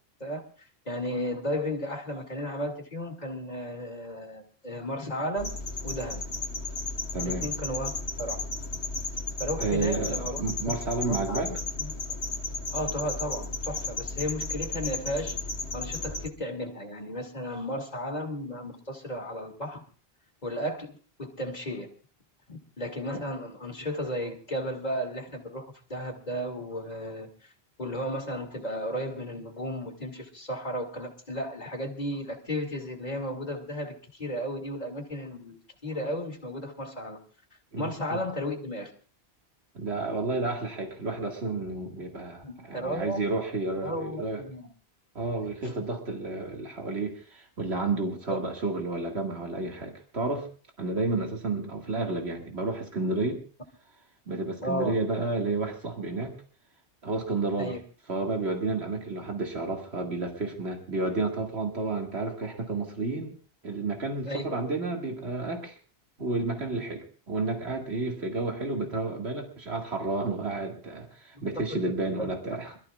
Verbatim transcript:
ده يعني الدايفنج احلى مكانين عملت فيهم كان آه، آه، مرسى علم ودهب. تمام. الاتنين كانوا وهم بصراحة. بروح هناك آه، اروح م- مرسى علم مرسى عجبك؟ علم. اه طبعا طبعا تحفة، بس هي مشكلتها ان مفيهاش أنشطة كتير تعملها. يعني مثلا مرسى علم مقتصرة على البحر والأكل والتمشية، لكن مثلا أنشطة زي الجبل بقى اللي احنا بنروحه في دهب ده و... واللي هو مثلا تبقى قريب من النجوم وتمشي في الصحراء والكلام، لا الحاجات دي الاكتيفيتيز اللي هي موجودة في دهب الكتيرة قوي دي والأماكن الكتيرة قوي مش موجودة في مرسى علم. مرسى علم ترويق دماغ. ده والله ده أحلى حاجة، الواحد أصلا بيبقى انت يعني عايز رايح يروح تروق يروح. دماغ. اه، ويخف الضغط اللي اللي حواليه واللي عنده، سواء بقى بالظبط. شغل ولا جامعة ولا أي حاجة. تعرف أنا دايما أساسا أو في الأغلب يعني بروح اسكندرية. بتبقى اسكندرية اه. بقى ليا واحد صاحبي هناك، هو اسكندراني، ايوه. فهو بقى بيودينا الأماكن اللي محدش يعرفها، بيلففنا بيودينا. طبعا طبعا أنت عارف إحنا كمصريين المكان السفر ايوه. عندنا بيبقى أكل، والمكان الحلو، وإنك قاعد إيه في جو حلو بتروق بالك، مش قاعد حران وقاعد بالظبط بتهش كده. دبان ولا بتاع.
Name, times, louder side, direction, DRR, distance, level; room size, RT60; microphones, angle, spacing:
voice 1, 0.2-5.5 5.8-6.2 7.2-7.9 8.2-8.4 9.4-12.0 12.7-15.4 15.7-19.8 20.4-21.9 22.5-25.6 25.9-27.5 27.8-37.2 37.8-38.9 42.4-43.2 43.8-44.7 45.6-45.8 48.3-48.4 54.6-55.0 57.6-57.8 64.3-64.6 71.7-72.6, equal, 40° left, 4 dB, 2.5 m, -34 dB
sound 1, 5.4-16.3, left 3 dB, 75° left, 1.5 m, -34 dB
voice 2, 7.1-7.5 9.6-11.5 37.7-38.2 39.7-44.4 45.2-50.5 50.8-53.4 54.3-56.3 57.0-57.8 58.1-63.4 63.6-65.8 66.2-72.8, right 3 dB, 85° right, 1 dB, 2.3 m, -31 dB
26.0 x 13.5 x 2.4 m, 0.39 s
omnidirectional pair, 1.1 m